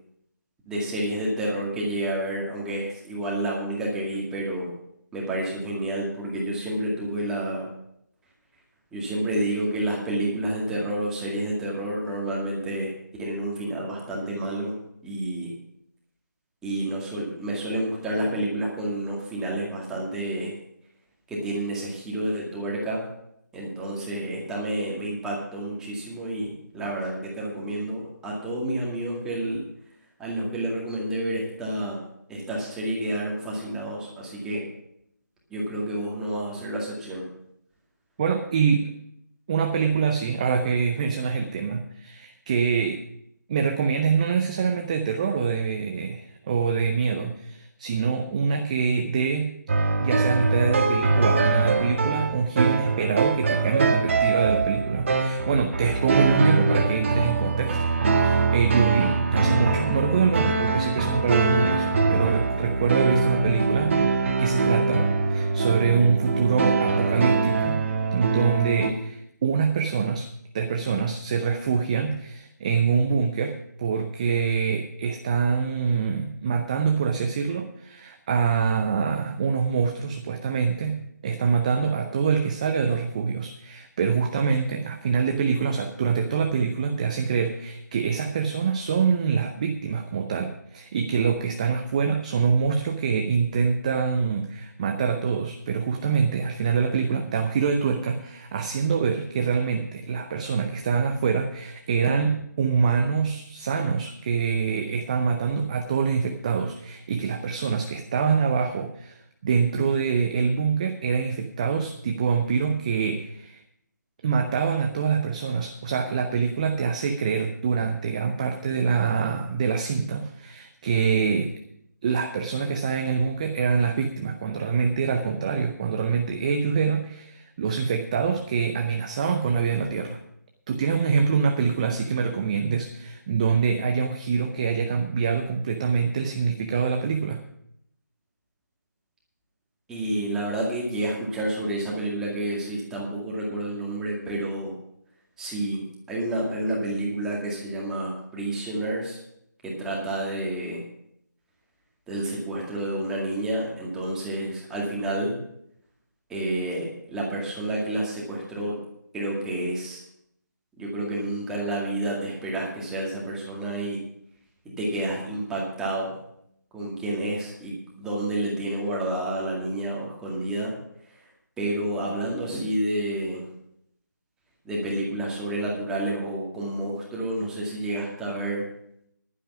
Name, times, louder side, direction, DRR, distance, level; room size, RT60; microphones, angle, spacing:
voice 1, 0.7-4.7 5.1-7.7 8.9-12.9 13.2-14.8 15.0-15.5 16.6-20.5 21.3-23.0 23.5-29.6 30.2-32.0 32.3-34.6 35.5-37.3 139.9-144.8 145.4-149.2 149.6-150.8 152.1-155.4 156.3-158.8 159.1-160.0 160.8-164.0 164.6-166.2 166.7-170.7 171.1-171.2 171.6-173.5 174.6-178.7, right 1 dB, 5° right, -4 dB, 2.1 m, -29 dB
voice 2, 38.2-38.9 39.5-43.0 43.5-49.6 50.0-67.8 68.1-70.3 70.5-113.6 114.2-121.5 122.0-130.2 130.7-137.4, right 6 dB, 20° right, 6 dB, 0.6 m, -25 dB
sound 1, 49.7-68.9, right 3 dB, 40° right, 1.6 m, -23 dB
11.0 x 10.0 x 6.0 m, 0.75 s
figure-of-eight pair, 155°, 10 cm